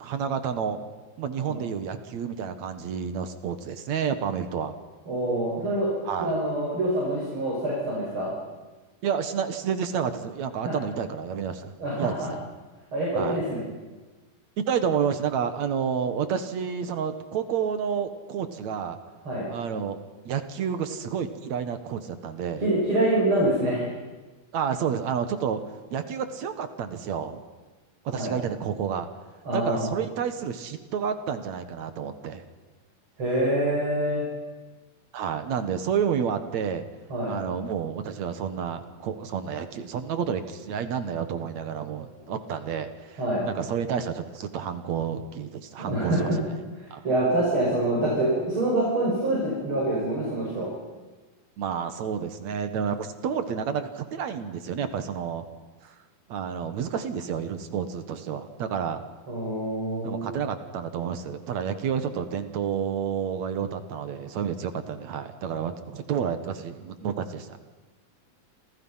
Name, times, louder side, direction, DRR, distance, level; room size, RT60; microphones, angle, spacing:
voice 1, 0.0-0.8 1.2-4.8 6.1-6.3 9.0-12.4 13.1-13.4 14.6-19.0 19.5-20.0 20.3-22.6 24.5-25.6 25.9-27.4 28.1-29.1 29.5-32.4 35.1-36.8 37.3-43.2 43.5-46.3 46.9-47.0 51.6-55.4 55.8-55.9 56.3-59.0 60.0-67.5, right 7 dB, 60° right, 9 dB, 2.4 m, -30 dB
voice 2, 5.1-5.9 6.2-8.3 10.7-10.8 11.8-12.3 12.9-13.6 19.2-19.5 22.6-23.9 28.1-28.3 29.5-29.9 33.2-34.2 37.1-37.3 43.2-43.4 45.8-46.2 47.0-50.7 59.3-60.3, right 1 dB, 35° right, -4 dB, 7.0 m, -26 dB
28.5 x 27.5 x 5.7 m, 1.2 s
omnidirectional pair, 4.2 m